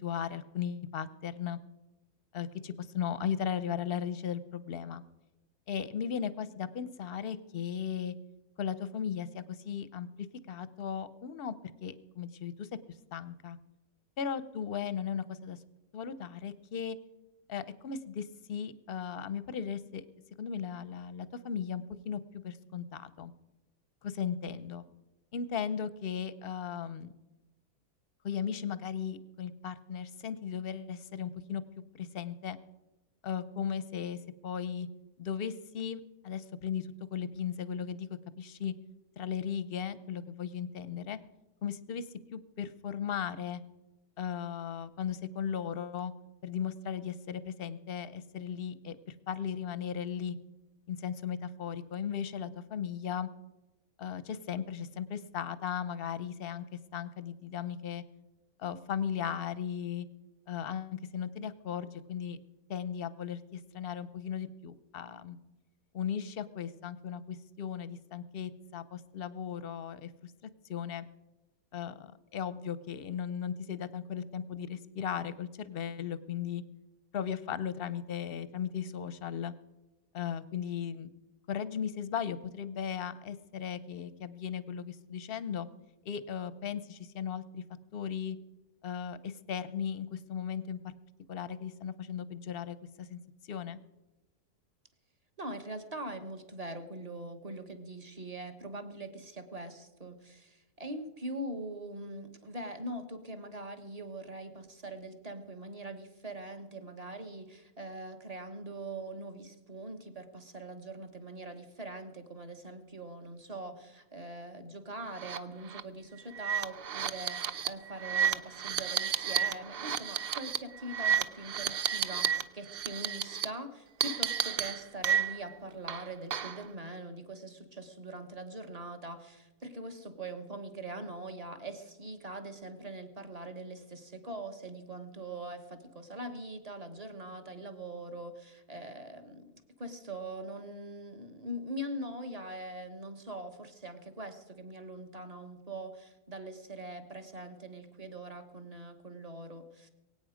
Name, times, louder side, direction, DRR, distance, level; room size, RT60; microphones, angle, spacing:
voice 1, 0.0-1.6 2.3-5.0 5.7-8.1 8.6-10.1 10.5-11.5 11.8-12.7 13.1-13.6 14.2-15.6 15.9-17.0 17.5-20.0 20.4-23.3 24.0-24.8 25.3-27.1 28.2-31.6 31.9-32.6 33.2-34.9 35.2-38.1 38.4-38.7 39.2-41.2 41.6-42.0 42.3-43.6 44.2-46.1 46.4-50.4 50.9-53.3 54.0-56.7 56.9-58.0 58.6-60.1 60.5-62.4 62.7-65.4 65.9-71.1 71.7-76.6 77.1-79.5 80.1-81.1 81.5-85.7 86.0-87.6 87.9-88.4 88.8-90.8 91.3-93.2 93.5-93.8, left 8 dB, 50° left, 15 dB, 0.8 m, -37 dB
voice 2, 95.4-139.5 139.8-149.9, right 1 dB, 25° right, 7 dB, 1.3 m, -42 dB
sound 1, 115.2-115.4 115.7-115.8 116.3-122.4 122.7-123.4 124.0-125.5 125.9-126.6, right 8 dB, 55° right, 0.6 m, -31 dB
23.0 x 8.9 x 5.1 m, 1.0 s
omnidirectional pair, 1.6 m